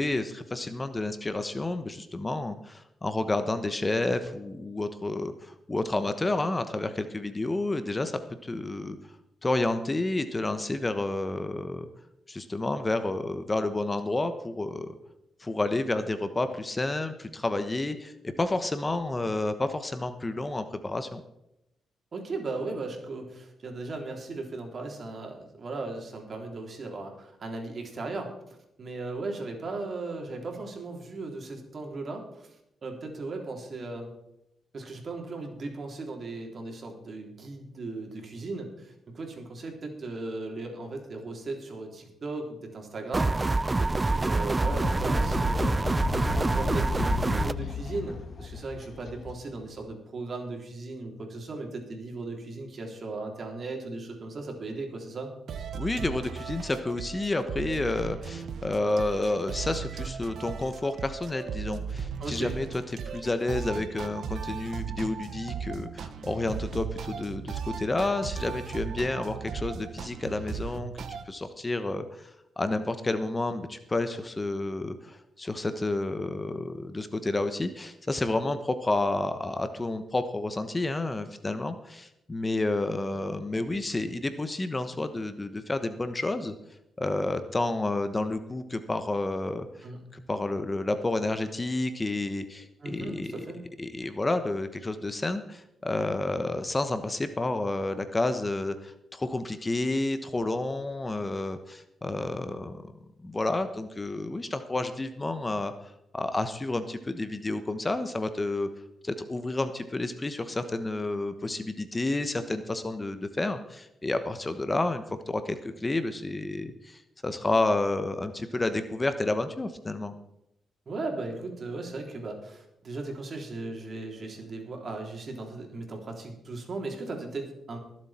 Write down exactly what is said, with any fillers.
Et très facilement de l'inspiration, beh, justement en regardant des chefs ou ou autres, heu, ou autres amateurs, hein, à travers quelques vidéos et déjà ça peut te t'orienter et te lancer vers, heu, justement vers, heu, vers le bon endroit pour, heu, pour aller vers des repas plus sains, plus travaillés et pas forcément, heu, pas forcément plus longs en préparation. OK, bah, ouais, bah, je co je veux dire déjà merci le fait d'en parler, ça voilà, ça me permet de aussi d'avoir un un avis extérieur. Mais, heu, ouais, j'avais pas, heu, j'avais pas forcément vu, heu, de cet angle-là. Heu, peut-être, ouais, penser, heu parce que j'ai pas non plus envie de dépenser dans des dans des sortes de guides, de de cuisine. Donc ouais, tu me conseilles peut-être, heu, les en fait, les recettes sur, heu, TikTok ou peut-être Instagram et puis, heu, voilà, pouvoir aussi, heu, voir peut-être des des livres de cuisine. Parce que c'est vrai que je veux pas dépenser dans des sortes de programmes de cuisine ou quoi que ce soit, mais peut-être des livres de cuisine qu'il y a sur, heu, internet ou des choses comme ça, ça peut aider quoi, c'est ça? Oui, les livres de cuisine, ça peut aussi. Après, heu heu, ça, c'est plus, heu, ton confort personnel, disons. Si OK. jamais toi, tu es plus à l'aise avec un contenu vidéoludique, heu, oriente-toi plutôt de de ce côté-là. Si jamais tu aimes bien avoir quelque chose de physique à la maison, que tu peux sortir, heu, à n'importe quel moment, beh, tu peux aller sur ce sur cette, heu, de ce côté-là aussi. Ça, c'est vraiment propre à à ton propre ressenti, hein, finalement. Mais heu, mais oui, c'est il est possible en soi de de de faire des bonnes choses, heu, tant, heu, dans le goût que par, heu, Mmh. que par le le l'apport énergétique et Mmh tout à fait. et et voilà, le quelque chose de sain, heu, sans en passer par, heu, la case, heu, trop compliqué, trop long, heu heu, voilà donc heu, oui, je t'encourage vivement à à à suivre un petit peu des vidéos comme ça. Ça va te peut-être ouvrir un petit peu l'esprit sur certaines, heu, possibilités, certaines façons de de faire et à partir de là, une fois que tu auras quelques clés, beh, c'est ça sera, heu, un petit peu la découverte et l'aventure finalement. Ouais, bah, écoute, heu, ouais, c'est vrai que, bah, déjà tes conseils, je je vais je vais essayer de les voir ah, je vais essayer d'en mettre en pratique doucement, mais est-ce que tu as peut-être un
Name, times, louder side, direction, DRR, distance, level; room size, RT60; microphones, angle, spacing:
voice 1, 0.0-9.0 9.4-11.9 12.3-15.0 15.4-21.2 55.7-62.7 63.1-72.3 72.6-86.5 87.0-89.7 90.1-93.3 93.8-102.9 103.2-105.7 106.1-108.7 109.0-120.1, left 2 dB, 25° left, 10 dB, 1.1 m, -30 dB
voice 2, 22.1-34.1 34.7-46.0 46.3-55.3 62.2-62.5 89.8-90.0 92.8-93.6 120.9-127.8, right 3 dB, 50° right, 2 dB, 3.5 m, -37 dB
sound 1, 43.1-47.5, right 2 dB, 25° right, 0.5 m, -26 dB
Fowl, 44.6-49.9, left 5 dB, 55° left, 1.4 m, -34 dB
sound 2, 55.5-71.2, right 6 dB, 75° right, 1.0 m, -37 dB
23.0 x 7.7 x 4.4 m, 0.84 s
cardioid pair, 65°, 0 cm